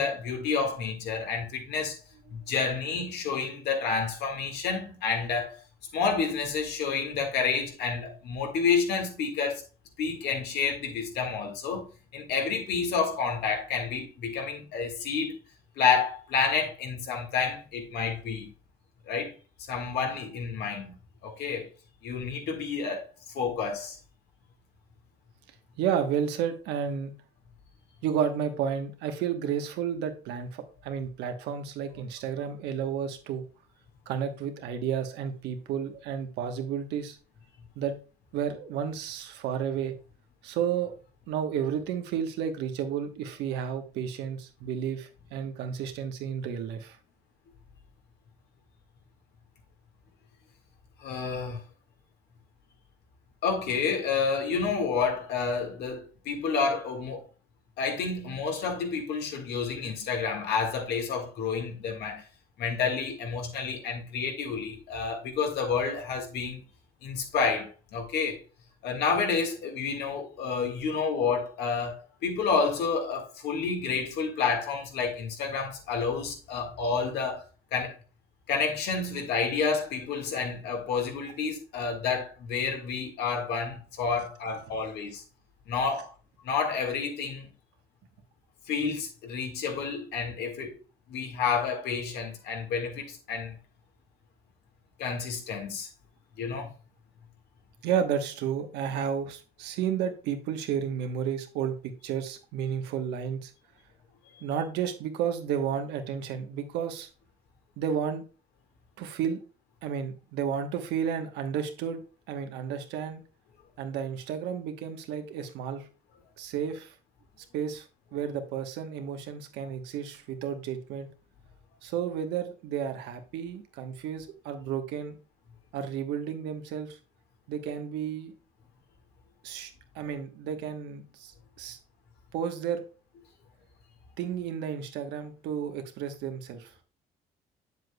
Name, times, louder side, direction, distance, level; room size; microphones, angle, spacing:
voice 1, 0.0-2.0 2.3-5.6 5.9-9.6 10.0-11.9 12.1-15.4 15.8-18.5 19.1-19.3 19.7-21.0 21.2-21.7 22.0-23.1 23.3-24.0 51.0-51.6 53.4-57.2 57.8-62.2 62.6-66.6 67.0-68.4 68.8-77.4 77.7-77.9 78.5-85.2 85.7-86.1 86.4-87.5 88.7-90.8 91.1-93.5 95.0-95.9 96.4-96.7, left 5 dB, 75° left, 1.7 m, -29 dB
voice 2, 25.8-27.1 28.0-33.4 34.1-37.2 37.8-38.0 38.3-40.0 40.4-40.9 41.3-47.0 85.9-86.1 97.8-103.5 104.4-107.1 107.8-108.2 109.0-109.4 109.8-112.0 112.3-113.2 113.8-115.9 116.4-116.9 117.5-121.1 121.8-125.2 125.7-127.0 127.5-128.3 129.4-131.3 131.6-131.8 132.3-132.8 134.2-136.7, right 8 dB, 90° right, 1.1 m, -32 dB
7.9 x 7.3 x 2.2 m
cardioid pair, 110°, 17 cm